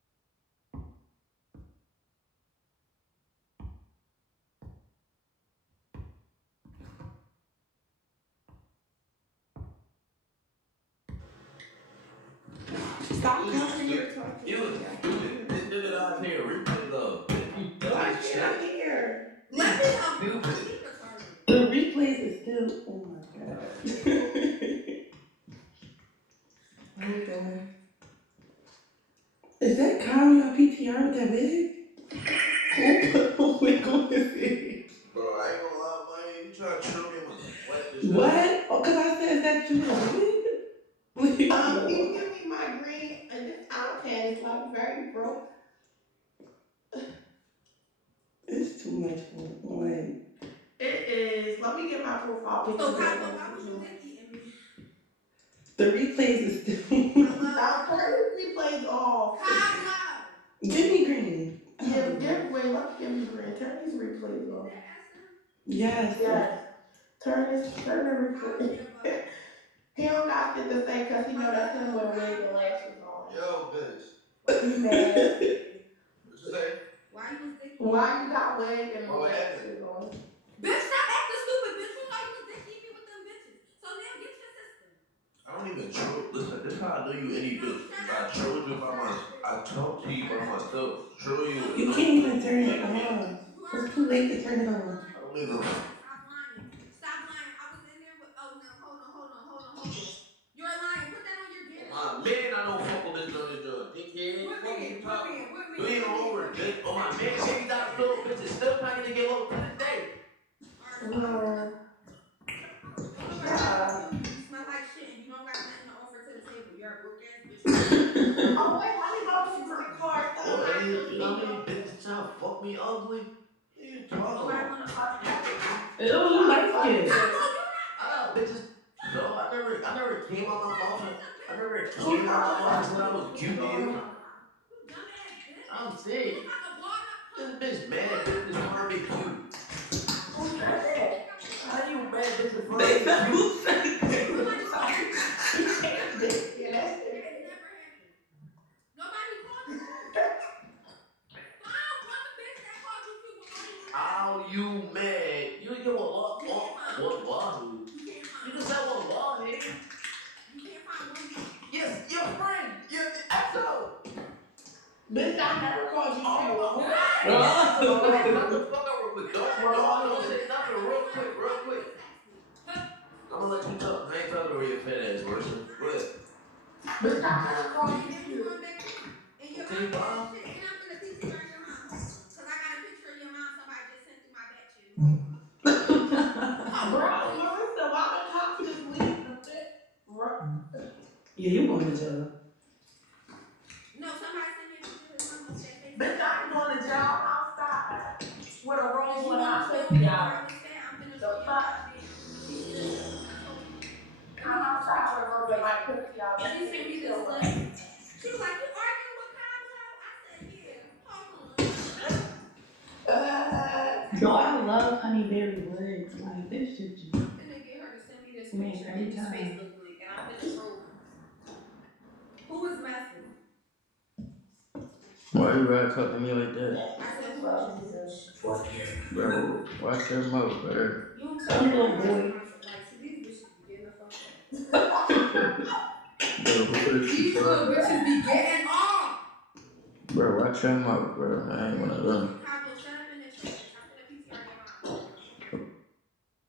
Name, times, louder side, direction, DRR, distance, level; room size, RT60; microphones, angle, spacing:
voice 1, 11.2-12.7 13.4-14.0 14.4-18.6 19.6-19.9 20.2-20.7 23.5-24.0 35.1-38.4 39.8-40.1 73.3-74.1 76.3-76.8 79.0-79.6 85.4-93.2 95.1-95.8 101.8-105.5 105.8-110.0 120.4-123.2 123.8-125.7 126.4-127.1 128.0-128.6 129.0-131.1 131.5-134.0 135.7-136.5 137.4-139.4 141.6-143.4 153.9-157.8 158.4-159.8 161.7-163.9 166.2-171.8 173.3-176.0 179.7-180.2, right 1 dB, 75° right, -4 dB, 0.8 m, -32 dB
voice 2, 12.5-16.3 17.8-19.3 23.2-23.8 27.0-27.6 32.1-33.1, right 2 dB, 45° right, -1 dB, 0.5 m, -31 dB
voice 3, 19.5-21.4 26.6-26.7 52.8-54.7 57.2-58.3 59.3-60.4 64.5-65.3 68.3-69.2 71.3-72.8 74.4-74.6 75.4-75.8 77.1-78.3 80.6-83.5 83.8-84.9 85.5-85.7 87.5-89.4 90.0-90.8 91.5-93.2 93.5-94.3 94.6-96.6 97.0-100.0 100.5-102.3 104.4-107.4 107.8-108.2 110.8-111.6 113.0-117.9 118.4-118.7 119.3-119.4 119.7-120.2 124.3-125.8 127.0-128.3 129.0-129.2 130.5-131.5 131.8-133.1 133.9-134.4 134.7-135.7 136.2-137.5 138.0-138.7 139.1-139.3 140.1-142.4 142.8-142.9 144.3-145.3 145.7-146.4 147.1-148.1 148.9-150.1 151.6-154.4 156.4-157.2 157.9-158.7 160.5-161.5 166.7-168.5 169.3-172.4 172.6-172.8 173.3-173.7 175.4-176.0 177.5-177.6 177.9-185.1 186.1-186.2 186.7-187.4 191.9-192.2 193.9-195.9 196.3-197.3 199.1-203.8 204.4-204.7 204.9-205.6 206.4-207.5 208.2-211.6 211.8-212.3 213.6-214.7 217.2-220.8 222.5-223.2 227.0-228.3 231.1-234.4 237.0-239.1 241.5-245.2, equal, 20° right, -7 dB, 0.8 m, -37 dB
voice 4, 21.5-24.5 27.0-27.1 29.6-31.6 32.3-32.4 32.8-34.7 37.5-40.5 41.2-42.0 48.5-50.1 55.8-57.4 59.5-59.6 60.6-61.5 61.8-62.3 65.7-66.4 74.5-75.3 91.8-93.4 93.7-95.0 99.8-100.1 107.3-107.5 112.5-113.7 117.6-118.5 126.0-127.1 135.1-135.8 138.8-138.9 139.9-140.0 140.5-140.7 142.8-144.2 144.9-145.8 160.0-160.1 161.3-161.5 167.2-168.3 177.8-178.0 181.9-182.0 185.0-185.2 185.6-186.5 188.9-189.0 190.4-190.6 191.4-192.3 195.5-195.7 197.0-197.1 197.9-198.1 199.9-200.1 206.4-206.5 207.4-207.8 211.6-212.5 212.9-213.0 214.1-217.2 218.5-219.6 231.5-232.3 235.1-235.2 236.2-237.1 243.4-243.6, equal, 10° left, -7 dB, 0.7 m, -26 dB
voice 5, 41.5-45.3 46.9-47.1 50.8-53.3 53.6-53.9 57.6-59.3 61.8-64.7 66.1-66.5 67.2-68.8 69.0-69.5 70.0-73.4 74.6-75.3 77.8-80.1 111.0-111.8 113.4-114.0 118.6-121.6 124.4-124.5 124.9-125.3 126.1-127.3 132.0-134.1 139.7-139.9 140.3-141.6 144.0-147.5 149.7-150.6 150.8-150.9 151.3-151.5 153.5-153.9 165.1-167.0 167.9-168.5 169.6-170.3 173.3-173.4 176.5-178.6 186.8-189.1 189.5-189.6 190.1-190.4 190.7-190.9 193.3-193.4 195.9-198.1 198.6-200.3 201.2-206.5 207.0-207.5 208.1-208.2 210.6-210.8 212.8-214.0 220.1-220.6 220.8-222.5 226.6-229.4 231.6-231.7 234.2-235.8 237.7-238.4 239.6-239.9 244.8-245.5, left 1 dB, 70° left, -3 dB, 0.7 m, -30 dB
voice 6, 225.0-227.1 228.6-228.8 229.1-230.9 232.7-232.8 236.4-237.0 237.4-237.6 240.1-242.3 244.3-244.4 245.4-245.6, left 2 dB, 30° left, 1 dB, 0.3 m, -27 dB
2.4 x 2.1 x 2.6 m, 0.73 s
head